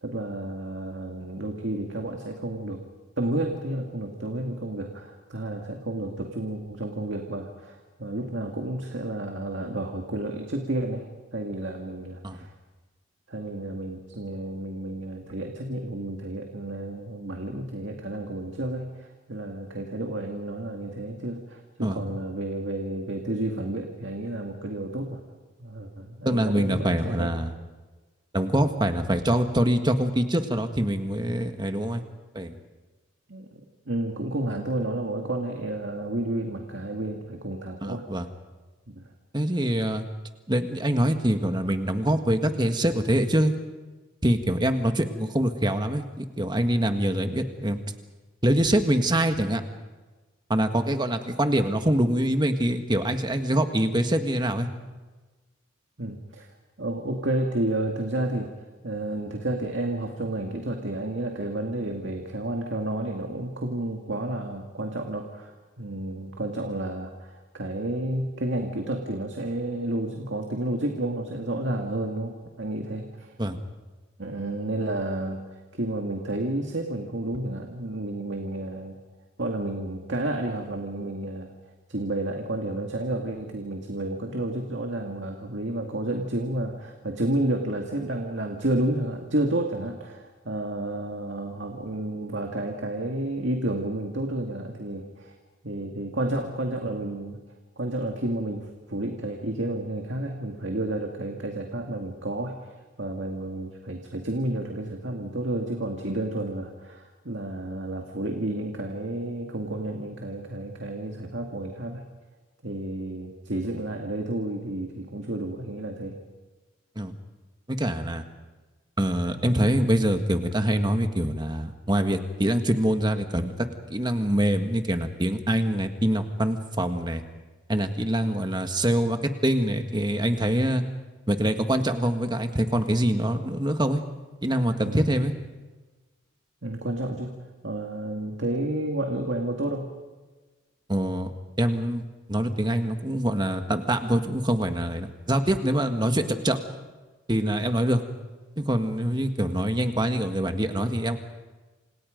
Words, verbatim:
Tức là đôi khi thì các bạn sẽ không được tâm huyết, thứ nhất là không được tâm huyết với công việc, thứ hai là sẽ không được tập trung trong công việc, và, và lúc nào cũng sẽ là là đòi hỏi quyền lợi trước tiên này, thay vì là mình ờ. thay vì là mình mình mình thể hiện trách nhiệm của mình, thể hiện bản lĩnh, thể hiện khả năng của mình trước ấy. Nên là cái thái độ này anh nói là như thế, chứ chứ Ờ. còn là về về về tư duy phản biện thì anh nghĩ là một cái điều tốt mà. Ờ, Tức là mình là phải gọi là đóng góp, phải là phải cho cho đi cho công ty trước, sau đó thì mình mới ấy, đúng không anh? Phải Ừ, cũng không hẳn thôi, nó là mối quan hệ uh, win-win mà cả hai bên phải cùng thắng. à, vâng. Thế thì ờ, đấy, anh nói thì kiểu là mình đóng góp với các cái sếp của thế hệ trước ấy. Thì kiểu em nói chuyện cũng không được khéo lắm ấy. Thì kiểu anh đi làm nhiều rồi anh biết, ừ, nếu như sếp mình sai chẳng hạn, hoặc là có cái gọi là cái quan điểm nó không đúng với ý mình, thì kiểu anh sẽ anh sẽ góp ý với sếp như thế nào ấy. Ừ. Ờ, ok thì uh, thực ra thì uh, thực ra thì em học trong ngành kỹ thuật thì anh nghĩ là cái vấn đề về khéo ăn khéo nói thì nó cũng không quá là quan trọng đâu. Ừm, quan trọng là cái cái ngành kỹ thuật thì nó sẽ lo- có tính logic đúng không? Nó sẽ rõ ràng hơn đúng không? Anh nghĩ thế. Vâng. Ừ, nên là khi mà mình thấy sếp mình không đúng chẳng hạn, mình mình ờ, gọi là mình cãi lại đi, hoặc là mình mình ờ, trình bày lại quan điểm nó trái ngược đi, thì mình trình bày một cách logic rõ ràng và hợp lý và có dẫn chứng, và, và chứng minh được là sếp đang làm chưa đúng chẳng hạn, chưa tốt chẳng hạn. Ờ, hoặc và cái cái ý tưởng của mình tốt hơn chẳng hạn, thì thì, thì quan trọng quan trọng là mình quan trọng là khi mà mình phủ định cái ý kiến của người khác ấy, mình phải đưa ra được cái cái giải pháp mà mình có ấy, và, và mình phải phải chứng minh được cái giải pháp mình tốt hơn, chứ còn chỉ đơn thuần là là là phủ định đi những cái, không công nhận những cái cái cái giải pháp của người khác ấy, thì chỉ dừng lại ở đây thôi thì thì cũng chưa đủ, anh nghĩ là thế. Ờ. Với cả là ờ, em thấy bây giờ kiểu người ta hay nói về kiểu là ngoài việc kỹ năng chuyên môn ra thì cần các kỹ năng mềm như kiểu là tiếng Anh này, tin học văn phòng này, hay là kỹ năng gọi là sale marketing này, thì anh thấy ờ, về cái đấy có quan trọng không? Với cả anh thấy còn cái gì nó nữa nữa không ấy? Kỹ năng mà cần thiết thêm ấy. Ừ, quan trọng chứ. Ờ, thế ngoại ngữ của em có tốt không? Ờ, em nói được tiếng Anh nó cũng gọi là tạm tạm thôi, chứ cũng không phải là ấy đâu. Giao tiếp nếu mà nói chuyện chậm chậm thì là em nói được, chứ còn nếu như kiểu nói nhanh quá như kiểu người bản địa nói thì em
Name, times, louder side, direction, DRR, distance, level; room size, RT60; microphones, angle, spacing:
voice 1, 0.0-2.8 3.2-12.5 13.3-25.2 25.6-27.3 33.3-38.0 38.9-39.1 56.0-56.5 56.8-58.5 58.8-73.3 74.2-79.0 79.4-81.5 81.9-95.4 95.6-97.4 97.8-112.0 112.6-116.2 134.8-135.0 136.6-137.3 137.6-140.0 146.0-146.1, right 1 dB, 60° right, 3 dB, 2.2 m, -31 dB
voice 2, 21.8-22.1 26.2-27.5 28.3-32.0 32.3-32.6 37.8-38.2 39.3-40.1 40.5-43.5 44.2-47.8 48.4-49.6 50.5-54.7 73.4-73.6 116.9-117.1 117.7-118.2 119.0-127.2 127.7-130.8 131.3-134.0 134.4-135.3 140.9-141.3 141.6-142.0 142.3-146.6 147.3-148.0 148.6-151.2, right 1 dB, 20° right, 7 dB, 1.6 m, -24 dB
28.5 x 27.5 x 5.2 m, 1.3 s
head